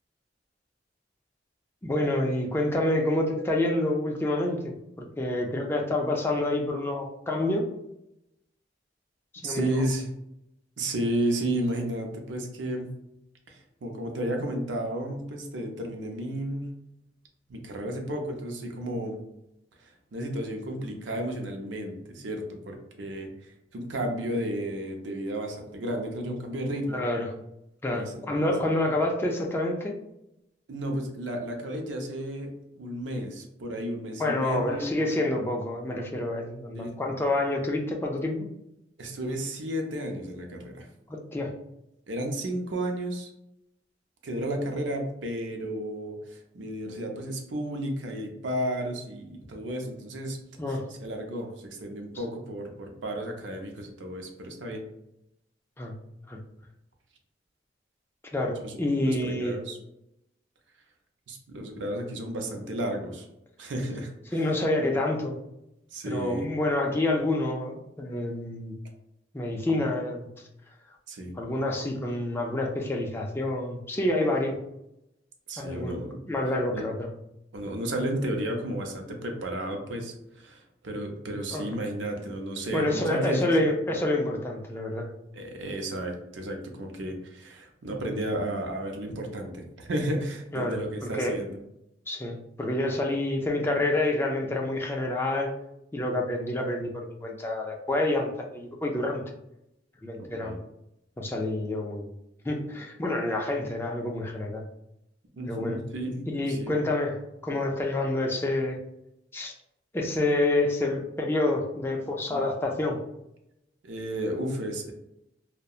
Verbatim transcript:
Bueno, y cuéntame cómo te está yendo últimamente, porque creo que has estado pasando ahí por unos cambios, si no me Sí, equivoco. sí, sí, sí, imagínate pues que, como, como te había comentado, pues te- terminé mi, mi carrera hace poco, entonces estoy como en una situación complicada emocionalmente, ¿cierto? Porque es un cambio de, de vida bastante grande, creo yo, un cambio de ritmo Claro, claro. bastante, ¿Cuándo, bastante. cuándo acabaste exactamente? No, pues la, la acabé ya hace un mes, por ahí un mes y Bueno, pero medio, sigue siendo poco, me refiero a él, normal. ¿sí? ¿Cuántos años tuviste? ¿Cuánto tiempo? Estuve siete años en la carrera. Hostia, Eran cinco años que dura la carrera, pero mi universidad pues es pública y hay paros y, y todo eso, entonces ah, se alargó, se extendió un poco por, por paros académicos y todo eso, pero está bien, ah, ah, claro. somos unos Y pregrados. Los, los grados aquí son bastante largos. sí, no sabía que tanto, pero Sí, bueno, aquí algunos, eh, medicina, sí, algunas sí con alguna especialización. Sí, hay varios, hay sí, algunos uno, más largos que uno, otros. uno- uno sale en teoría como bastante preparado, pues, pero, pero sí, Ah, imagínate, no, no sé, bueno, uno eso, eso es simplemente... lo, eso es lo importante, la verdad. eh, Exacto, exacto, como que uno aprende a, a ver lo importante de, de lo Claro, que está porque haciendo. sí, porque yo salí, hice mi carrera y realmente era muy general y lo que aprendí lo aprendí por mi cuenta después y, antes, y, y durante. Realmente Ok. era, no salí yo muy... Bueno, ni la gente, era algo muy general. Pero Ujú, bueno, sí, y sí. cuéntame cómo está llevando ese, ese, ese periodo de posadaptación. Eh, uf,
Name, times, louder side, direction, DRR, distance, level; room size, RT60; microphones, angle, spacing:
voice 1, 1.8-7.7 9.4-9.8 26.9-27.3 27.8-30.0 34.2-38.5 41.1-41.5 50.6-50.9 55.8-55.9 56.3-56.4 58.3-59.6 64.3-65.4 66.0-68.8 69.3-70.3 71.4-74.6 75.6-76.0 76.3-77.1 81.5-81.7 82.7-85.1 90.5-90.8 91.2-91.4 92.1-95.5 95.9-99.2 100.0-100.6 101.2-102.1 102.4-104.6 105.4-105.8 106.3-107.2 107.4-108.8 109.3-109.5 109.9-113.0, left 1 dB, 15° left, 0 dB, 0.4 m, -28 dB
voice 2, 9.4-10.1 10.8-12.9 13.5-16.7 17.5-19.2 19.8-27.0 27.9-29.0 30.7-32.5 32.8-34.9 36.7-36.9 39.0-40.9 42.1-43.3 44.2-50.4 50.7-54.8 58.6-59.8 61.3-63.3 63.6-64.5 65.9-66.5 71.1-71.4 75.5-76.2 76.7-76.9 77.5-83.4 85.3-91.6 100.2-100.6 105.3-106.2 106.5-106.8 112.3-112.4 113.8-114.9, right 1 dB, 90° right, 3 dB, 0.5 m, -33 dB
2.7 x 2.1 x 2.3 m, 0.84 s
head